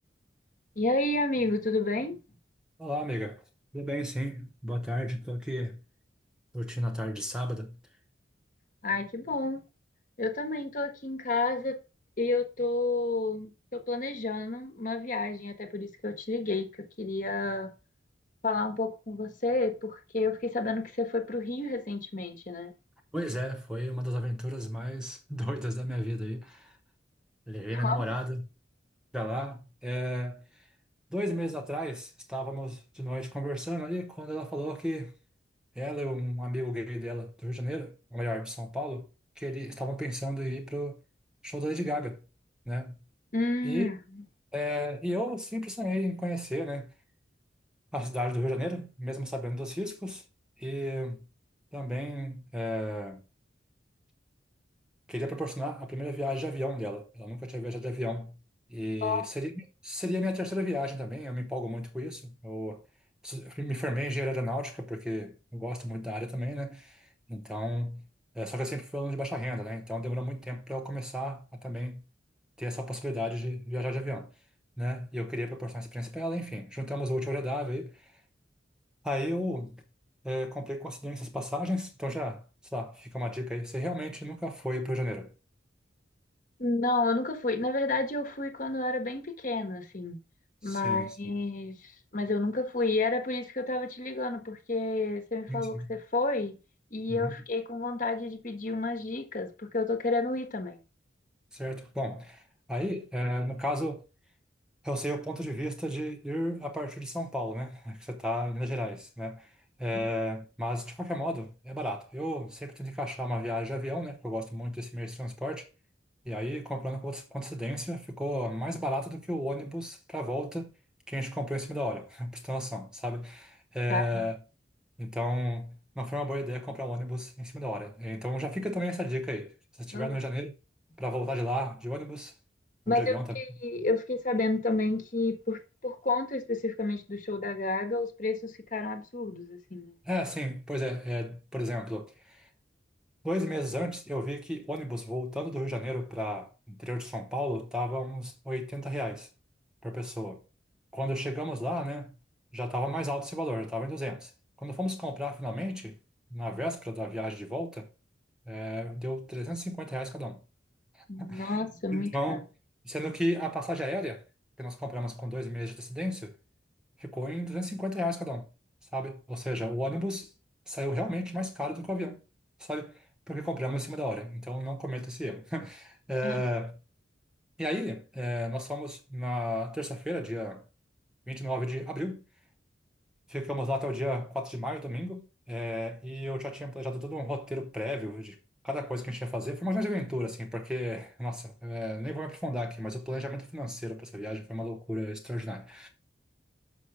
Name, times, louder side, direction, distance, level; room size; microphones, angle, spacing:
voice 1, 0.8-2.2 8.8-9.6 10.2-11.8 12.2-17.7 18.4-22.7 27.7-28.0 43.3-44.0 59.0-59.3 86.6-90.2 90.6-91.8 92.1-96.6 96.9-100.8 109.9-110.1 123.9-124.3 129.9-130.2 132.9-139.9 161.1-162.4 176.2-176.4, left 2 dB, 45° left, 1.3 m, -30 dB
voice 2, 2.8-3.4 3.7-5.8 6.5-7.8 23.1-26.7 27.5-28.4 29.1-30.4 31.1-35.1 35.8-39.1 39.4-41.0 41.4-42.2 42.7-42.9 43.6-43.9 44.5-46.9 47.9-50.2 50.6-51.2 51.7-53.2 55.1-58.4 58.7-62.8 63.2-68.1 68.3-72.0 72.6-74.3 74.8-77.9 79.0-79.8 80.2-82.4 82.7-85.3 90.6-91.1 95.5-96.0 97.1-97.4 101.5-102.4 102.7-104.0 104.8-109.5 109.8-115.7 116.2-120.7 121.1-124.4 125.0-130.5 131.0-132.3 132.9-133.3 140.0-142.5 143.2-149.3 149.8-150.4 150.9-152.2 152.5-154.3 154.6-156.0 156.3-157.9 158.5-160.4 160.9-161.6 161.9-162.4 162.8-164.2 164.6-166.3 167.0-168.5 168.9-170.3 170.7-172.2 172.6-176.7 177.6-180.6 181.3-182.2 183.3-185.2 185.5-188.4 188.6-195.9, equal, 5° right, 1.0 m, -34 dB
6.2 x 5.9 x 4.8 m
head